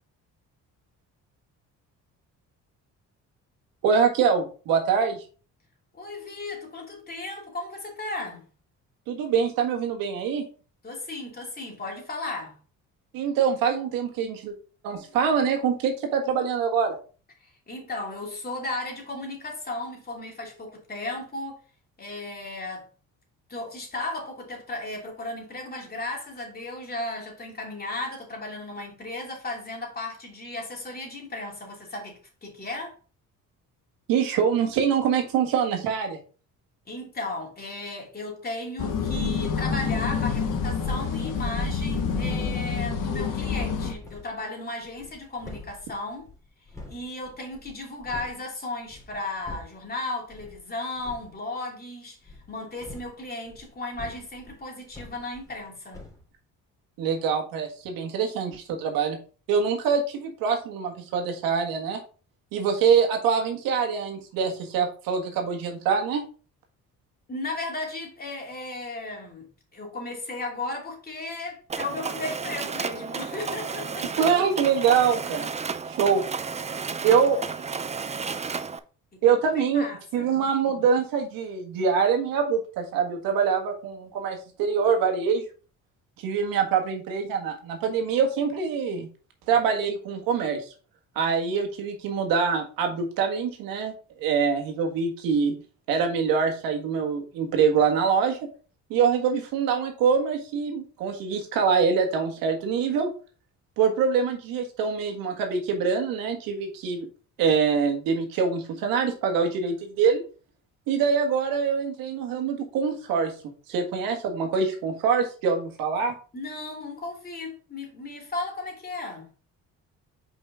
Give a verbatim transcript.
Oi, Raquel, boa tarde. Oi, Vitor, quanto tempo? Como você tá? Tudo bem? Tá me ouvindo bem aí? Tô sim, tô sim, pode falar. Então, faz um tempo que a gente não se fala, né? Com o que que você tá trabalhando agora? Então, eu sou da área de comunicação, me formei faz pouco tempo. é, tô- estava há pouco tempo tra- é, procurando emprego, mas graças a Deus já já estou encaminhada, estou trabalhando numa empresa fazendo a parte de assessoria de imprensa. Você sabe o que, que é? Que show, não sei não como é que funciona essa área. Então, é, eu tenho que trabalhar a reputação e imagem é, do meu cliente. Eu trabalho numa agência de comunicação e eu tenho que divulgar as ações para jornal, televisão, blogs, manter esse meu cliente com a imagem sempre positiva na imprensa. Legal, parece ser bem interessante o seu trabalho. Eu nunca tive próximo de uma pessoa dessa área, né? E você atuava em que área antes dessa? Você falou que acabou de entrar, né? Na verdade, é, é, eu comecei agora porque é o meu primeiro emprego mesmo. Ah, que legal, cara. Show. Eu, eu também tive Massa. uma mudança de, de área meio abrupta, sabe? Eu trabalhava com comércio exterior, varejo. Tive minha própria empresa. Na, na pandemia eu sempre trabalhei com comércio. Aí eu tive que mudar abruptamente, né? É, resolvi que era melhor sair do meu emprego lá na loja. E eu resolvi fundar um e-commerce e consegui escalar ele até um certo nível. Por problema de gestão mesmo, acabei quebrando, né? Tive que é, demitir alguns funcionários, pagar os direitos dele. E daí agora eu entrei no ramo do consórcio. Você conhece alguma coisa de consórcio? Já ouviu falar? Não, nunca ouvi. Me, me fala como é que é.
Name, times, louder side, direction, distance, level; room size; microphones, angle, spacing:
voice 1, 3.8-5.2 9.1-10.4 13.1-14.5 14.8-17.0 34.1-36.2 57.0-59.2 59.5-62.0 62.5-66.2 74.2-75.5 75.9-76.2 77.0-77.4 79.2-79.8 80.1-85.4 86.2-89.1 89.5-90.7 91.1-93.9 94.2-95.5 95.9-98.4 98.9-103.1 103.8-107.1 107.4-110.2 110.9-113.3 113.7-116.1, right 6 dB, 85° right, 1.7 m, -24 dB
voice 2, 5.9-8.5 10.8-12.6 17.4-21.6 22.0-22.9 23.5-33.0 36.9-46.3 46.9-56.0 67.3-74.1 77.0-77.5 79.1-80.4 116.3-119.3, left 2 dB, 30° left, 2.9 m, -35 dB
sound 1, 38.8-43.9, left 5 dB, 70° left, 1.4 m, -27 dB
sound 2, 43.9-44.4 44.8-48.4 48.8-49.9 50.3-50.6 50.9-51.3 52.2-55.7 55.9-56.2, left 2 dB, 10° left, 3.1 m, -45 dB
Mechanisms, 71.7-78.8, right 5 dB, 20° right, 0.5 m, -32 dB
5.3 x 5.1 x 3.6 m
cardioid pair, 85°, 33 cm